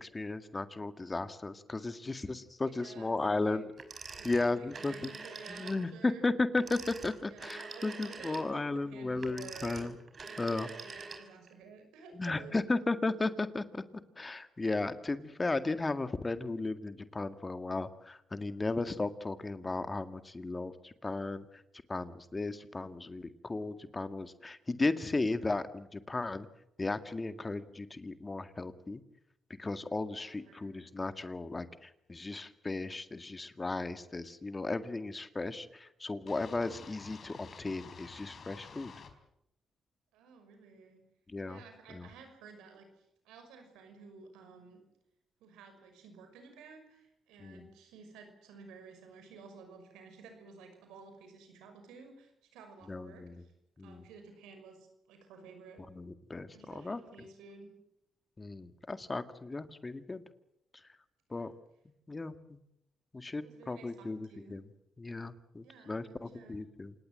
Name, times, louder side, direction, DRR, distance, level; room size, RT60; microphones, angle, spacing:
voice 1, 0.0-3.7 4.2-5.1 5.5-10.0 10.4-10.7 12.1-13.8 14.2-21.6 21.9-26.5 26.8-29.0 29.6-38.9 41.3-41.6 41.9-42.1 47.4-47.7 52.9-53.4 53.8-54.0 55.9-57.0 58.4-60.2 61.3-61.5 62.1-62.6 63.1-64.7 65.0-66.9, left 3 dB, 25° left, 10 dB, 1.9 m, -35 dB
voice 2, 2.6-3.6 4.2-6.2 7.3-9.8 10.3-12.7 30.1-30.8 40.1-41.0 41.5-44.8 45.4-53.5 53.8-55.8 56.5-57.7 61.3-61.5 63.4-64.6 65.6-66.6, right 5 dB, 90° right, 6 dB, 6.0 m, -53 dB
Telephone, 3.8-5.8 6.5-11.5, right 4 dB, 45° right, 5.2 m, -45 dB
sound 1, 36.3-39.1, left 5 dB, 60° left, 4.0 m, -50 dB
28.0 x 18.5 x 7.7 m, 0.81 s
supercardioid pair, 60°, 0 cm